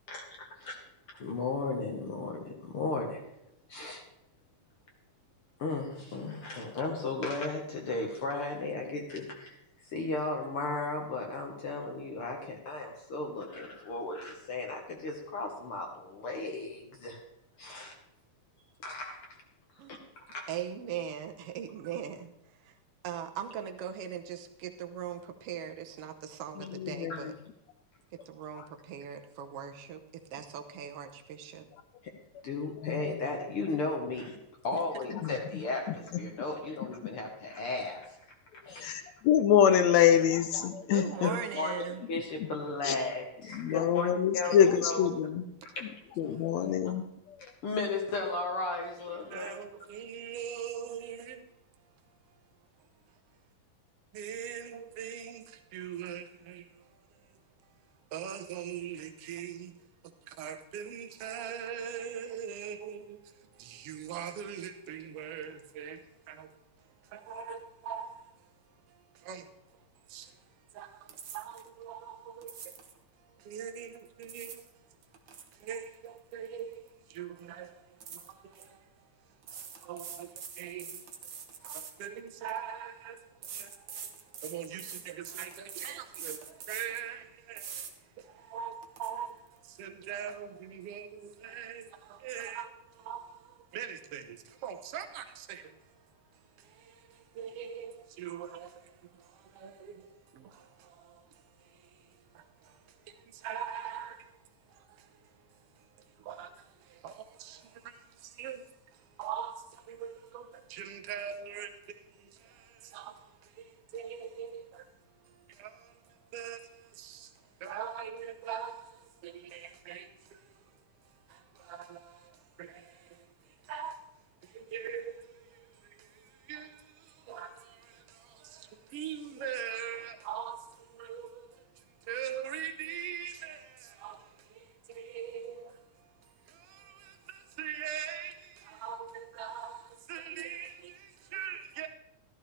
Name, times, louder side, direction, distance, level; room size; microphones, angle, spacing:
voice 1, 0.4-0.8 1.1-3.2 3.7-4.0 5.6-9.6 9.9-17.2 17.6-17.9 18.8-19.2 19.9-20.4 27.1-27.2 32.4-34.4 34.6-38.3 38.6-38.9 41.2-45.1 45.6-45.8 46.2-46.4 46.8-46.9 47.4-49.5, left 3 dB, 55° left, 1.8 m, -35 dB
voice 2, 20.5-22.3 22.6-22.7 23.0-27.3 28.3-31.6 40.9-42.0 44.5-45.2 46.3-46.4 49.3-51.4 54.1-56.7 57.2-57.3 58.1-59.7 60.3-63.2 63.6-66.5 67.0-68.3 69.1-69.5 70.1-70.4 70.7-72.7 73.4-74.6 75.5-78.9 79.5-81.0 81.6-84.1 84.4-87.9 88.2-95.8 96.6-100.1 100.3-101.2 101.7-102.0 102.3-104.3 104.7-105.1 106.2-108.6 108.9-114.9 115.3-117.3 117.6-120.4 121.3-123.3 123.6-124.1 124.4-135.8 136.4-141.9, right 9 dB, 65° right, 1.5 m, -42 dB
voice 3, 26.6-27.3 32.9-33.0 35.2-35.3 38.8-41.3 42.8-42.9 43.5-45.5 46.2-47.0, left 9 dB, 75° left, 1.7 m, -25 dB
sound 1, 71.1-71.7 72.4-73.0 74.0-74.7 75.0-76.9 77.2-77.4 78.0-78.7 79.4-82.6 83.4-87.1 87.6-87.9 88.4-88.5 88.8-89.1, right 7 dB, 80° right, 1.0 m, -44 dB
13.5 x 13.0 x 3.3 m
omnidirectional pair, 3.7 m